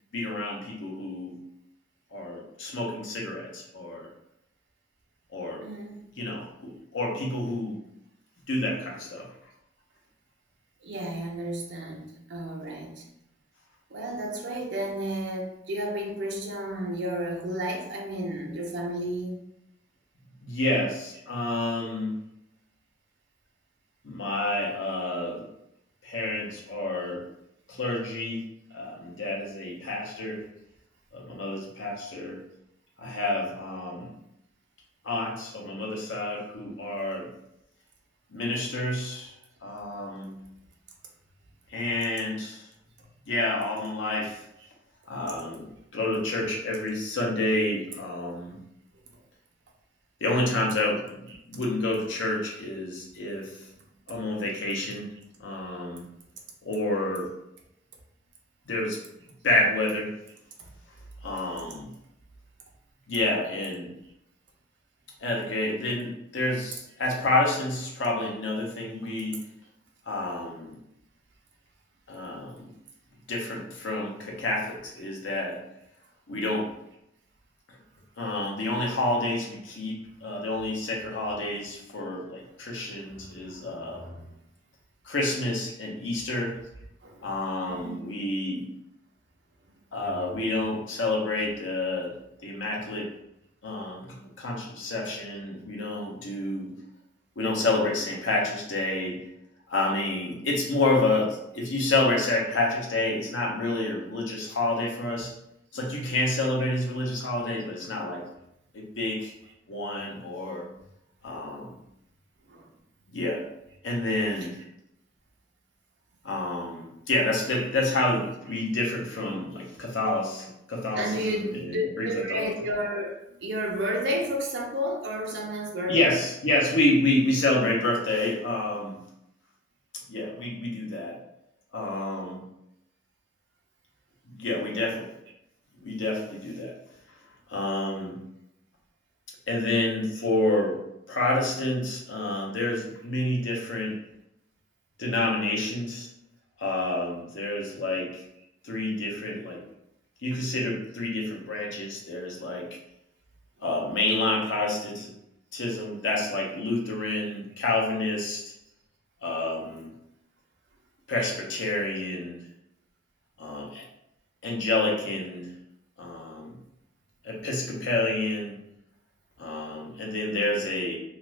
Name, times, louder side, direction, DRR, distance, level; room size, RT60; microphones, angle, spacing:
voice 1, 0.1-1.4 2.1-4.1 5.3-5.6 6.2-7.8 8.5-9.3 20.4-22.1 24.0-25.4 26.0-27.2 27.7-28.4 28.7-30.4 31.1-32.4 33.0-34.1 35.0-37.3 38.3-39.3 39.6-40.3 41.7-42.7 43.3-44.4 45.1-48.6 50.2-53.6 54.1-55.1 55.4-56.0 56.6-57.3 58.7-59.0 59.4-60.1 61.2-61.9 63.1-63.9 65.2-69.3 70.1-70.7 72.1-72.7 73.3-75.6 76.3-76.7 78.2-84.1 85.0-86.6 87.2-88.6 89.9-92.1 92.4-93.1 93.6-96.7 97.4-99.2 99.7-105.3 105.7-108.2 108.7-109.3 109.7-110.7 111.2-111.8 113.1-113.5 113.8-114.6 116.2-122.5 125.9-129.0 130.1-131.2 131.7-132.4 134.3-135.1 135.8-136.7 137.5-138.2 139.5-140.8 141.1-144.0 145.0-146.1 146.6-148.2 148.6-149.6 150.2-152.7 153.6-155.1 155.5-158.5 159.2-159.9 161.1-162.4 163.4-163.8 164.4-165.5 166.0-166.5 167.2-168.6 169.4-171.0, left 2 dB, 75° left, -1 dB, 0.7 m, -29 dB
voice 2, 5.6-6.0 10.8-13.1 13.9-19.4 60.6-60.7 63.7-63.8 83.2-84.2 87.0-87.3 87.7-88.0 112.5-112.7 120.9-126.2, equal, 60° right, 1 dB, 0.6 m, -32 dB
2.5 x 2.5 x 3.1 m, 0.81 s
head